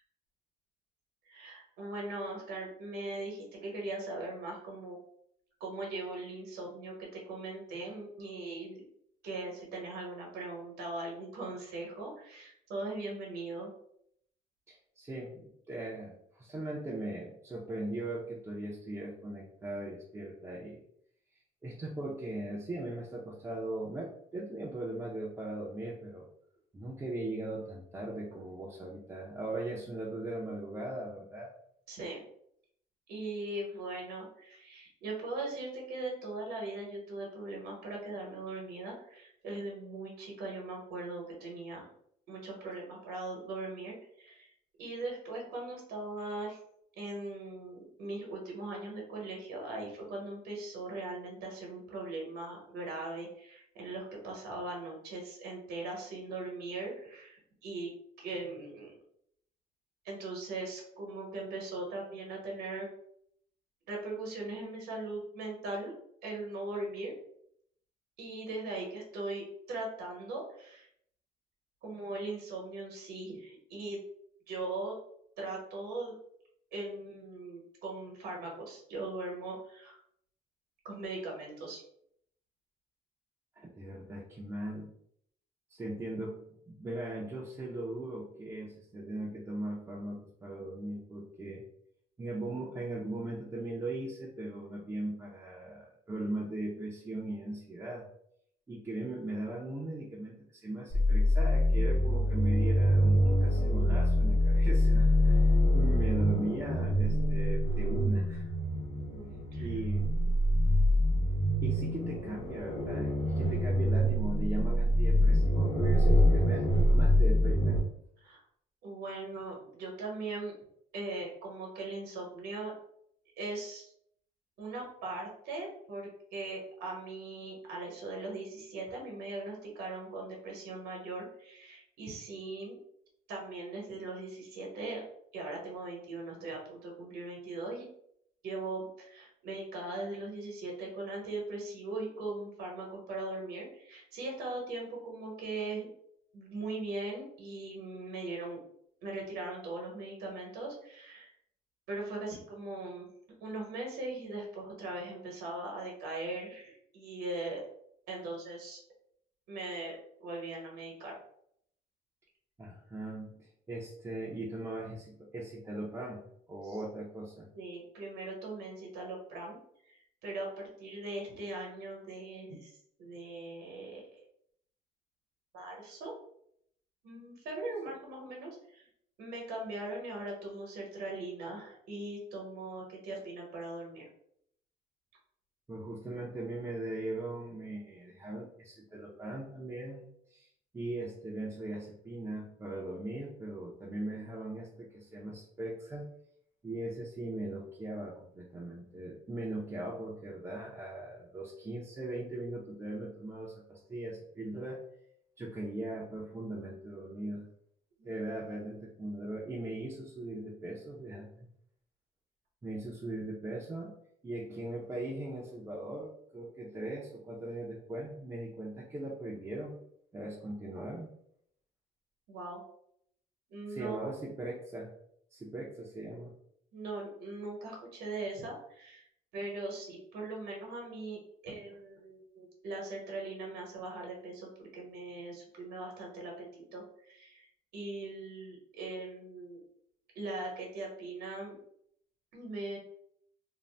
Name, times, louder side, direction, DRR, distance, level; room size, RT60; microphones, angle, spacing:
voice 1, 1.2-5.0 5.6-8.8 9.2-13.7 31.9-32.2 33.1-41.9 42.3-44.5 44.8-46.6 47.0-57.9 58.2-58.9 60.0-62.9 63.9-65.9 66.2-67.1 68.2-70.9 71.8-74.0 74.5-74.9 75.4-76.1 76.7-80.0 80.8-81.8 109.1-109.7 118.2-118.4 118.8-120.5 120.9-122.7 123.4-123.9 124.6-132.8 133.3-135.0 135.3-137.9 138.4-145.9 146.3-148.6 149.0-151.3 151.9-153.1 153.4-157.6 158.1-158.8 159.5-159.9 160.2-161.2 166.6-166.8 167.5-169.6 169.8-174.2 175.5-176.1 177.0-178.9 179.2-184.1 208.0-208.2 220.7-220.8 222.3-222.6 223.5-224.1 226.7-229.1 229.3-231.2 231.4-237.5 237.7-239.6 240.1-241.6 242.3-242.8, right 2 dB, 80° right, -1 dB, 0.9 m, -40 dB
voice 2, 14.7-20.8 21.6-26.3 26.7-31.5 83.6-84.9 85.7-91.6 92.2-98.1 98.7-108.5 109.6-110.1 111.6-116.7 116.9-117.9 162.6-167.5 185.7-190.5 190.7-196.1 196.6-204.8 205.4-207.5 208.0-211.5 212.6-213.9 214.2-219.8 220.1-221.1 223.7-224.9 225.3-226.3, right 1 dB, 15° right, -4 dB, 0.4 m, -39 dB
sound 1, 100.9-117.8, equal, 45° left, 0.8 m, -25 dB
2.5 x 2.0 x 3.1 m, 0.68 s
cardioid pair, 145°, 16 cm